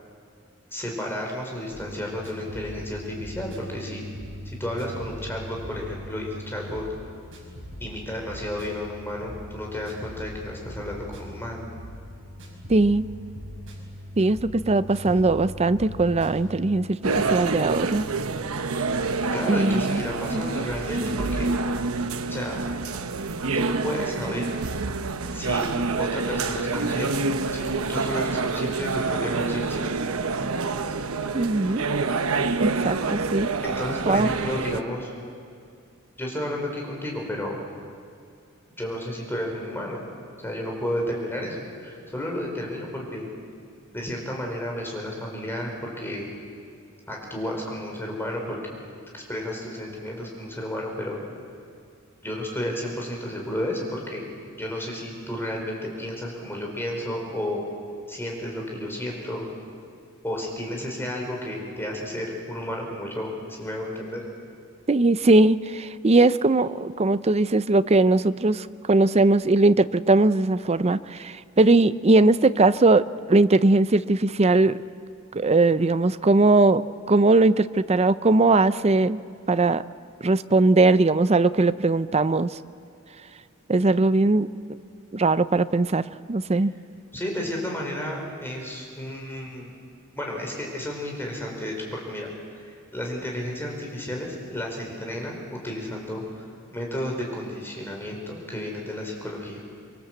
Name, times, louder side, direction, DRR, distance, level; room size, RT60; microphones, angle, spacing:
voice 1, 0.7-4.0 4.4-6.8 7.8-11.7 19.3-21.5 22.3-22.6 23.5-24.5 25.3-25.7 26.0-27.3 27.5-29.9 33.6-35.1 36.2-37.6 38.8-40.0 40.4-43.3 43.9-46.3 47.1-48.6 49.1-51.2 52.2-54.3 54.6-57.6 58.1-59.5 60.2-64.2 87.1-89.8 90.2-92.3 92.6-96.4 96.7-99.6, left 1 dB, 10° left, 0 dB, 4.8 m, -32 dB
sound 1, 1.7-16.9, left 1 dB, 65° right, 5.9 m, -40 dB
voice 2, 12.7-13.1 14.2-18.1 19.5-20.0 20.3-20.7 31.3-31.9 32.6-33.5 34.1-34.3 64.9-74.8 75.3-79.2 79.5-79.8 80.2-82.5 83.7-84.5 85.1-86.7, right 2 dB, 30° right, 14 dB, 0.6 m, -20 dB
sound 2, 17.0-34.8, right 3 dB, 85° right, 1.0 m, -27 dB
25.5 x 23.5 x 8.0 m, 2.3 s
head